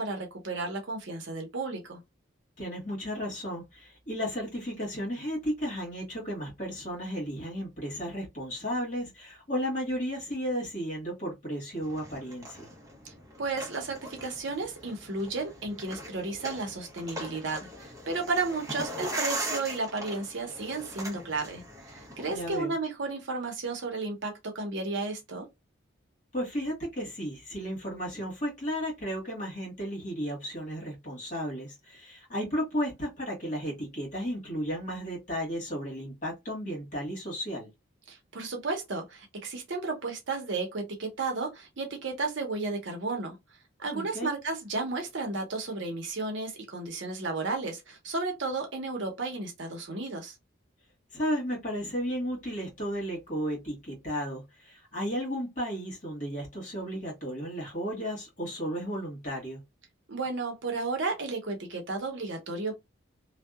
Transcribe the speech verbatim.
para recuperar la confianza del público. Tienes mucha razón. Y las certificaciones éticas han hecho que más personas elijan empresas responsables o la mayoría sigue decidiendo por precio o apariencia. Pues las certificaciones influyen en quienes priorizan la sostenibilidad, pero para muchos el precio y la apariencia siguen siendo clave. ¿Crees Ya que veo. una mejor información sobre el impacto cambiaría esto? Pues fíjate que sí, si la información fue clara, creo que más gente elegiría opciones responsables. Hay propuestas para que las etiquetas incluyan más detalles sobre el impacto ambiental y social. Por supuesto, existen propuestas de ecoetiquetado y etiquetas de huella de carbono. ¿Ok? Algunas marcas ya muestran datos sobre emisiones y condiciones laborales, sobre todo en Europa y en Estados Unidos. Sabes, me parece bien útil esto del ecoetiquetado. ¿Hay algún país donde ya esto sea obligatorio en las joyas o solo es voluntario? Bueno, por ahora el ecoetiquetado obligatorio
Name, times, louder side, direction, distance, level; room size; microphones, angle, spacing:
voice 1, 0.0-2.0 13.4-25.5 38.1-43.4 43.8-50.4 60.1-62.8, right 3 dB, 65° right, 0.7 m, -33 dB
voice 2, 2.6-12.7 22.3-22.8 26.3-37.7 43.9-44.3 51.1-59.6, equal, 40° left, 1.4 m, -34 dB
sound 1, 11.8-22.6, right 1 dB, 15° right, 0.6 m, -40 dB
2.7 x 2.1 x 2.3 m
head